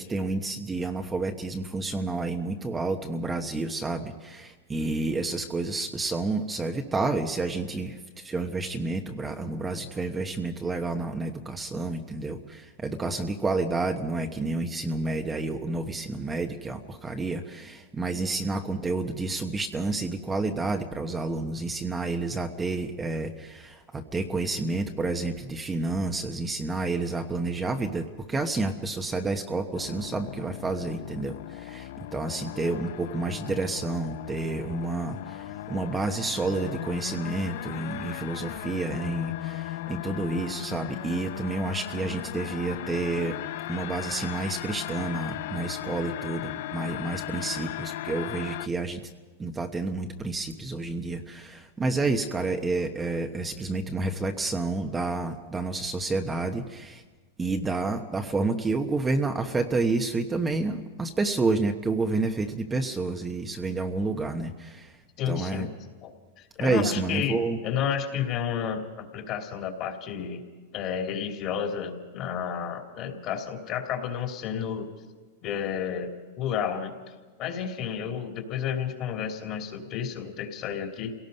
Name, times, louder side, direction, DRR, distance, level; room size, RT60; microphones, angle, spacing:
voice 1, 0.0-8.0 8.2-43.4 43.7-49.0 49.4-57.0 57.4-64.9 65.3-65.7 66.6-67.6, right 3 dB, 15° right, 4 dB, 1.1 m, -29 dB
sound 1, 29.7-48.7, left 15 dB, 60° left, 0.5 m, -37 dB
voice 2, 65.2-65.7 66.0-70.4 70.7-74.9 75.4-76.9 77.4-81.1, left 8 dB, 40° left, 3 dB, 3.0 m, -31 dB
27.5 x 18.0 x 5.5 m, 1.3 s
hypercardioid pair, 130°, 0 cm